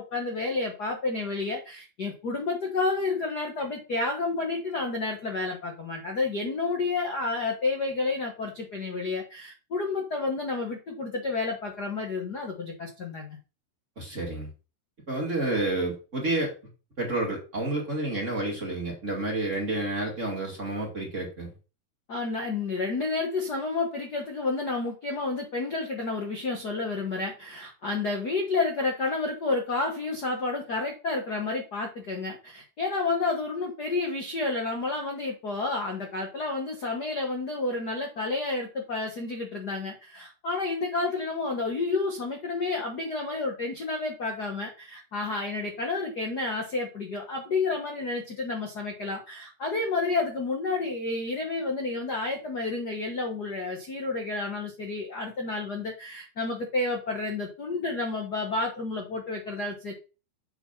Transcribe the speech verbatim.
உட்காந்து வேலைய பார்ப்பேனே வெளிய, என் குடும்பத்துக்காக இருக்கிற நேரத்த அப்படியே தியாகம் பண்ணிட்டு நான் அந்த நேரத்தில வேல பார்க்க மாட்டேன். அதாவது என்னுடைய அ தேவைகளை நான் குறைச்சுப்பேனே வெளிய, குடும்பத்த வந்து நம்ம விட்டு குடுத்துட்டு வேல பார்க்குற மாரி இருந்தா, அது கொஞ்சம் கஷ்டம் தாங்க. ஓ! சரிங்க. இப்ப வந்து புதிய பெற்றோர்கள், அவங்களுக்கு வந்து நீங்க என்ன வழி சொல்லுவீங்க? இந்த மாரி ரெண்டு நேரத்தையும் அவங்க சமமா பிரிக்கிறதுக்கு. ஆ நான் ரெண்டு நேரத்தையும் சமமா பிரிக்கிறதுக்கு வந்து நான் முக்கியமா வந்து பெண்கள் கிட்ட நான் ஒரு விஷயம் சொல்ல விரும்புறேன். அந்த வீட்ல இருக்கிற கணவருக்கு ஒரு காஃபியும், சாப்பாடும் கரெக்ட்டா இருக்கிற மாரி பார்த்துக்கங்க. ஏன்னா வந்து அது ஒண்ணும் பெரிய விஷயம் இல்ல. நம்மலாம் வந்து இப்போ அந்த காலத்துல வந்து சமையல வந்து ஒரு நல்ல கலையா எடுத்து ப செஞ்சுகிட்டு இருந்தாங்க. ஆனா இந்த காலத்துல என்னமோ அந்த "ஐய்யய்யோ! சமைக்கணுமே" அப்படிங்கிற மாரி ஒரு டென்ஷனாவே பார்க்காம, ஆஹா! என்னுடைய கணவருக்கு என்ன ஆசையா பிடிக்கும் அப்படிங்கிற மாரி நெனச்சுட்டு நம்ம சமைக்கலாம். அதே மாதிரி அதுக்கு முன்னாடி இரவே வந்து நீங்க வந்து ஆயத்தமா இருங்க. எல்லாம் உங்களுடைய சீருடைகள் ஆனாலும் சரி, அடுத்த நாள் வந்து நமக்கு தேவைப்படுற இந்த துண்டு நம்ம பா பாத்ரூம்ல போட்டு வைக்கிறதாலும் சரி,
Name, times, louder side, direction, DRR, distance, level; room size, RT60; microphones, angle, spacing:
voice 1, 0.0-13.3 22.1-59.9, left 3 dB, 55° left, 2 dB, 1.1 m, -30 dB
voice 2, 14.0-14.5 15.1-16.5 17.0-21.5, right 2 dB, 25° right, -1 dB, 2.0 m, -29 dB
7.9 x 4.9 x 5.6 m, 0.32 s
omnidirectional pair, 4.0 m